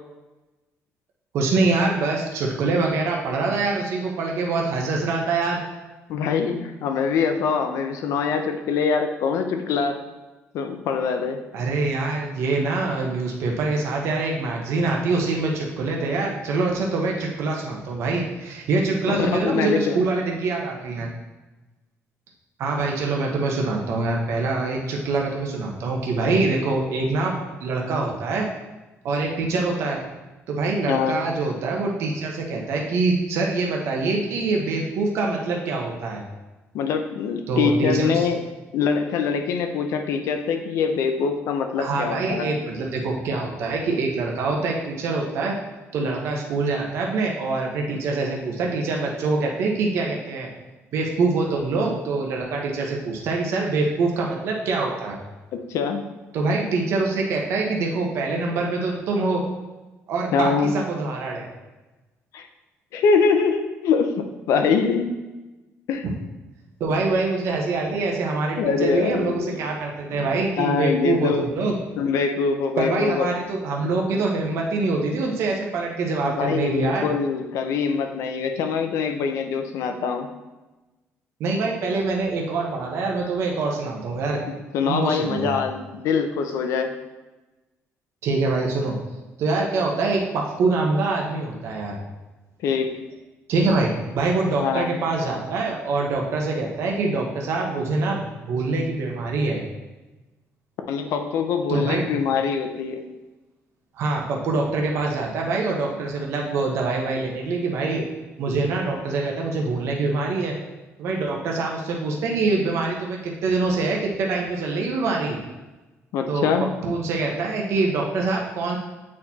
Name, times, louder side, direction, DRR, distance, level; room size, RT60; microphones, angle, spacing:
voice 1, 1.3-5.6 11.5-21.1 22.6-28.5 29.0-30.0 30.5-36.2 37.5-38.3 41.8-45.5 45.9-50.5 50.9-55.2 56.3-59.4 60.1-61.5 66.0-66.1 66.8-71.8 72.8-77.1 81.4-84.4 84.9-85.6 88.2-88.9 89.4-91.9 93.5-99.6 101.7-102.2 104.0-108.0 108.4-110.5 111.0-115.4 116.3-116.5 116.8-118.8, right 3 dB, 60° right, -1 dB, 0.9 m, -24 dB
voice 2, 6.1-10.0 10.5-11.4 19.1-20.0 30.9-31.2 36.7-38.4 38.7-42.5 55.5-56.0 60.3-60.7 62.3-62.5 62.9-65.1 65.9-66.0 68.6-69.5 70.6-71.6 72.0-73.3 76.2-80.3 84.5-86.9 92.6-92.9 94.6-95.0 100.9-103.0 116.1-116.7, left 5 dB, 75° left, 5 dB, 0.7 m, -24 dB
8.6 x 4.3 x 2.8 m, 1.1 s
cardioid pair, 180°, 5 cm